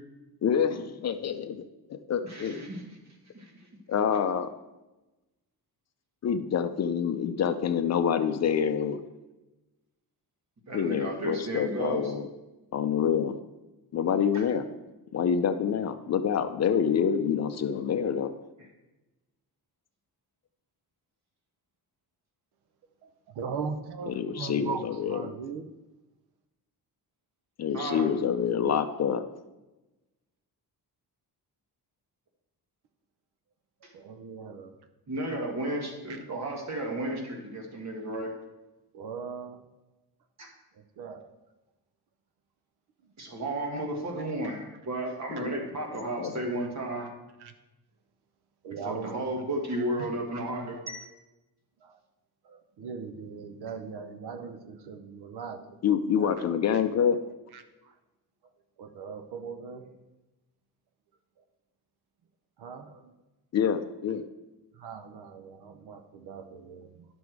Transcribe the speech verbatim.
uh, he ducking, he ducking, and nobody's there. He what's going on on the real? Nobody even there. Why you ducking now? Look out! There he is. You don't see him there though. The receivers over here. The receivers over here locked up. No, got a win. Ohio State got a win streak against them niggas, right? Wow. What's that? It's a long motherfucking one. But I remember they popped Ohio State one time. They fucked the whole bookie world up in Ohio. Yeah, you you watching the game, Craig? What the uh, football game? Huh? Yeah, yeah. No, no, no, I'm watching the basketball game.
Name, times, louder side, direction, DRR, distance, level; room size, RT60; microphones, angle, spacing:
voice 1, 0.4-1.6 1.9-2.6 3.9-4.5 6.2-9.0 10.7-12.3 12.7-13.4 13.9-14.7 15.1-18.3 24.1-25.2 27.6-29.2 45.4-45.6 46.0-46.5 55.8-57.2 63.5-64.2, left 7 dB, 45° left, 9 dB, 0.5 m, -27 dB
voice 2, 2.2-2.8 3.3-3.5 10.7-12.0 14.3-14.4 27.7-28.1 33.8-33.9 35.1-38.3 40.4-40.5 43.2-47.1 48.9-51.1, right 1 dB, 45° right, 1 dB, 2.0 m, -33 dB
voice 3, 23.0-25.6 33.8-34.7 38.9-39.6 40.7-41.3 45.4-45.5 46.6-46.7 47.4-47.5 48.6-49.2 49.7-50.4 51.8-52.0 52.4-56.4 56.7-56.8 57.5-57.9 58.8-59.9 61.4-61.5 62.6-63.1 64.7-67.1, right 5 dB, 80° right, 8 dB, 0.9 m, -40 dB
10.5 x 6.1 x 4.7 m, 1.1 s
wide cardioid pair, 160°, 38 cm